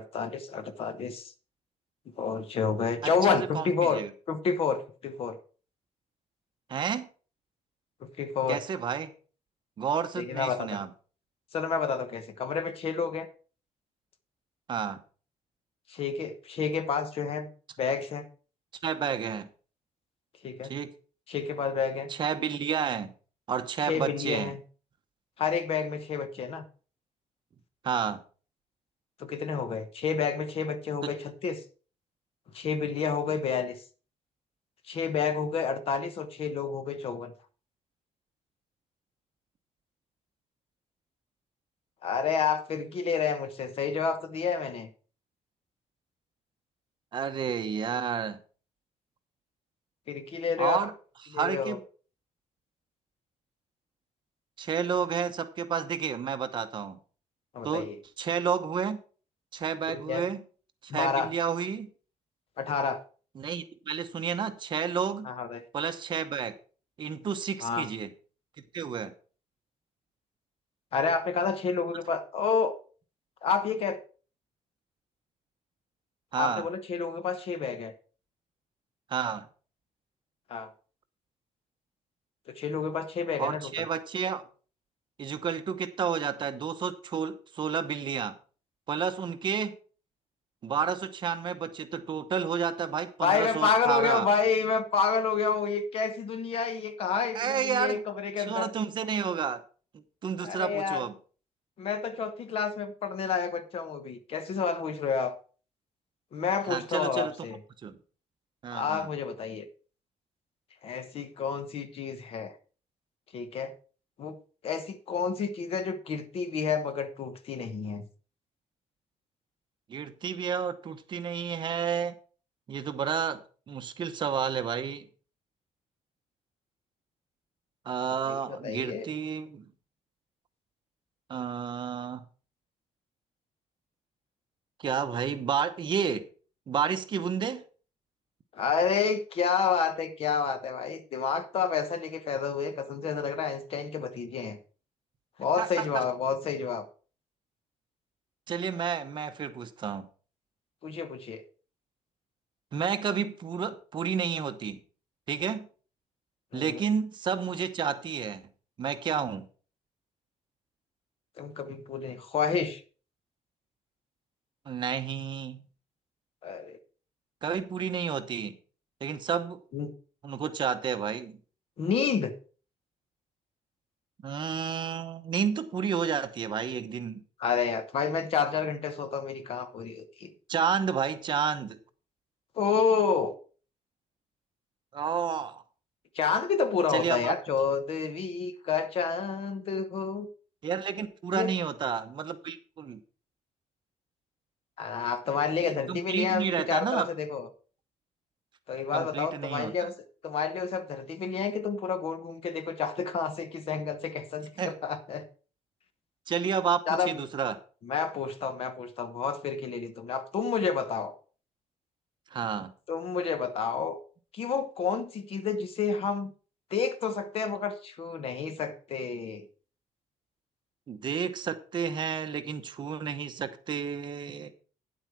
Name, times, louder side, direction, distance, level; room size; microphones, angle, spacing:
voice 1, 0.0-1.3 2.2-5.4 8.0-8.6 10.2-10.8 11.5-13.3 15.9-17.5 17.8-18.2 20.4-20.7 21.3-22.1 23.8-24.6 25.4-26.6 29.2-31.6 32.5-33.8 34.9-37.3 42.0-44.9 50.1-50.9 51.3-51.8 57.5-58.0 59.9-60.2 60.9-61.3 62.6-63.0 65.2-65.6 67.6-67.9 70.9-72.7 73.4-74.0 76.4-77.9 80.5-80.7 82.5-83.7 93.2-98.7 100.4-101.0 101.8-105.4 106.3-107.6 108.7-109.7 110.8-112.5 113.3-113.7 114.2-114.4 114.6-118.0 128.3-129.1 138.5-144.6 145.4-146.8 150.8-151.4 156.5-156.8 161.4-162.8 166.4-166.8 169.7-169.9 171.8-172.3 177.4-180.3 182.6-183.3 186.1-190.3 191.3-191.5 194.8-197.5 198.7-199.9 200.2-205.2 206.9-207.1 207.8-211.1 212.9-214.0 214.3-216.3 216.7-219.4, left 6 dB, 55° left, 1.1 m, -29 dB
voice 2, 3.0-4.1 6.7-7.1 8.5-9.1 9.8-10.9 14.7-15.0 18.8-19.5 20.7-20.9 22.1-23.1 23.5-24.6 27.8-28.2 31.0-31.1 47.1-48.4 50.6-50.9 51.3-51.8 54.6-57.0 57.6-57.9 58.2-59.0 59.5-60.4 60.8-61.9 63.4-65.3 65.7-66.5 67.0-68.1 68.7-69.1 76.3-76.7 79.1-79.5 83.4-84.4 85.2-88.4 88.9-89.8 90.6-94.3 97.3-98.0 98.4-99.6 100.2-101.2 106.7-107.3 107.8-108.0 108.6-109.1 119.9-122.1 122.7-123.4 123.7-125.1 127.8-129.6 131.3-132.2 134.8-136.2 136.7-137.6 145.6-146.0 148.5-150.1 152.7-154.8 155.3-155.7 156.5-158.4 158.8-159.5 164.7-165.7 167.4-168.5 169.0-169.6 170.2-171.4 174.2-177.2 180.5-181.8 184.9-185.6 186.9-187.3 190.6-193.0 195.6-197.1 198.9-199.9 204.6-204.7 206.3-207.6 212.3-212.7 220.9-224.5, right 7 dB, 40° right, 0.9 m, -31 dB
9.4 x 8.0 x 4.6 m
cardioid pair, 170°, 12 cm